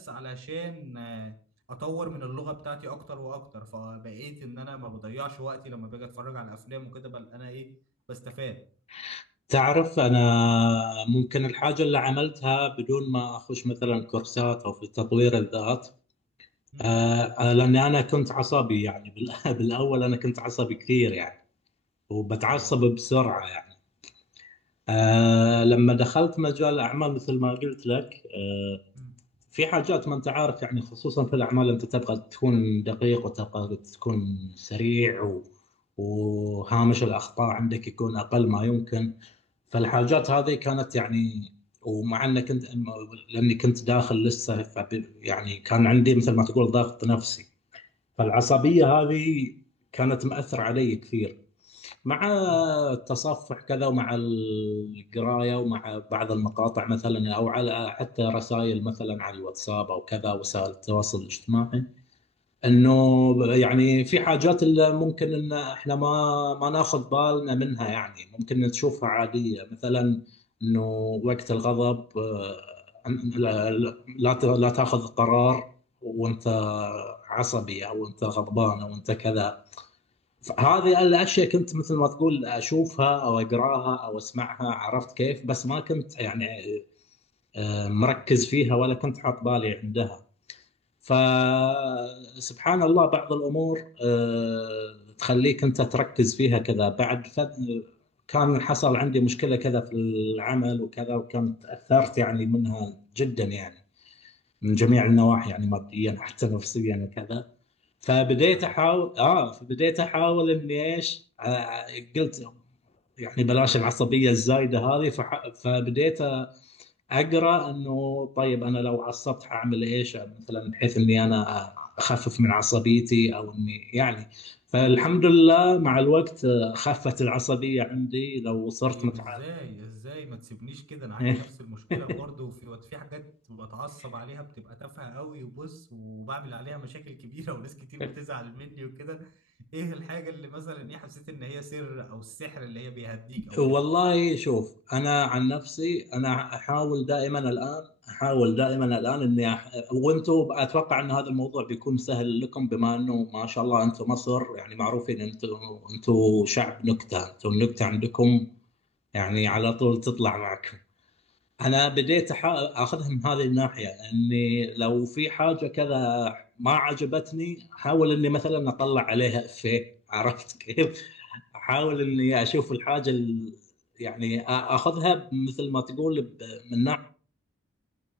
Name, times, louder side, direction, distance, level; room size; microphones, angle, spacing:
voice 1, 0.0-1.3 1.8-7.7 8.1-8.6 16.7-16.9 22.5-22.8 28.9-29.1 52.5-52.6 62.8-62.9 104.6-104.7 108.4-108.7 113.9-114.0 128.9-133.2 133.5-139.3 139.7-143.6 159.5-159.7 171.8-172.0, right 2 dB, 75° right, 1.9 m, -39 dB
voice 2, 9.5-15.8 16.8-21.3 22.1-23.6 24.4-24.5 24.9-28.8 29.5-35.4 36.0-39.1 39.7-41.5 41.8-47.4 48.2-49.5 49.9-51.3 51.7-61.9 62.6-70.2 70.6-75.6 76.0-79.6 80.5-86.8 87.5-90.2 91.1-97.8 98.3-103.7 104.6-107.4 108.0-112.5 113.2-116.5 117.1-129.4 131.2-131.4 131.9-132.2 138.0-138.1 143.6-158.5 159.1-160.8 161.6-169.8 170.1-173.6 174.0-177.0, left 3 dB, 30° left, 0.5 m, -25 dB
24.0 x 11.0 x 2.4 m
head